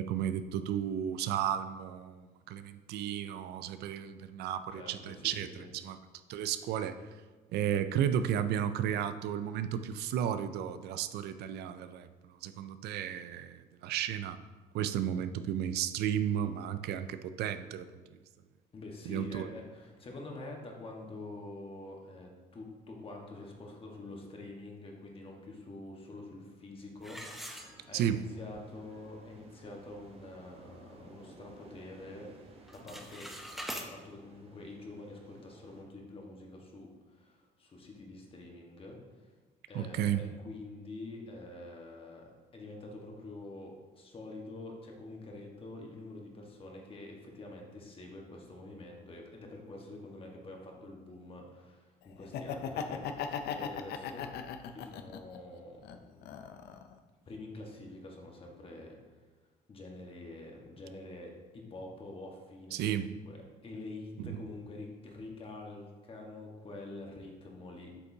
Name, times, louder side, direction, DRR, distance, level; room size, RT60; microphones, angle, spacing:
voice 1, 0.0-6.0 6.3-7.0 7.5-14.4 14.7-17.9 19.1-19.5 27.9-28.3 39.7-40.2 62.7-63.1 64.2-64.4, right 9 dB, 75° right, 11 dB, 0.4 m, -33 dB
voice 2, 4.7-5.7 18.7-32.3 32.7-33.3 33.7-39.3 39.7-54.3 54.7-56.4 57.3-59.0 59.7-62.9 63.3-67.9, left 2 dB, 35° left, 0 dB, 1.3 m, -47 dB
sound 1, 27.0-28.3 28.7-28.8 29.4-29.5 29.9-30.2 30.6-31.7 32.0-32.4 32.6-33.9, equal, ahead, 0.6 m, -44 dB
sound 2, 27.5-35.8, right 2 dB, 35° right, 1.0 m, -56 dB
Laughter, 52.2-55.4 55.8-56.9, left 7 dB, 70° left, 0.5 m, -38 dB
8.1 x 5.3 x 2.8 m, 1.3 s
cardioid pair, 110°, 17 cm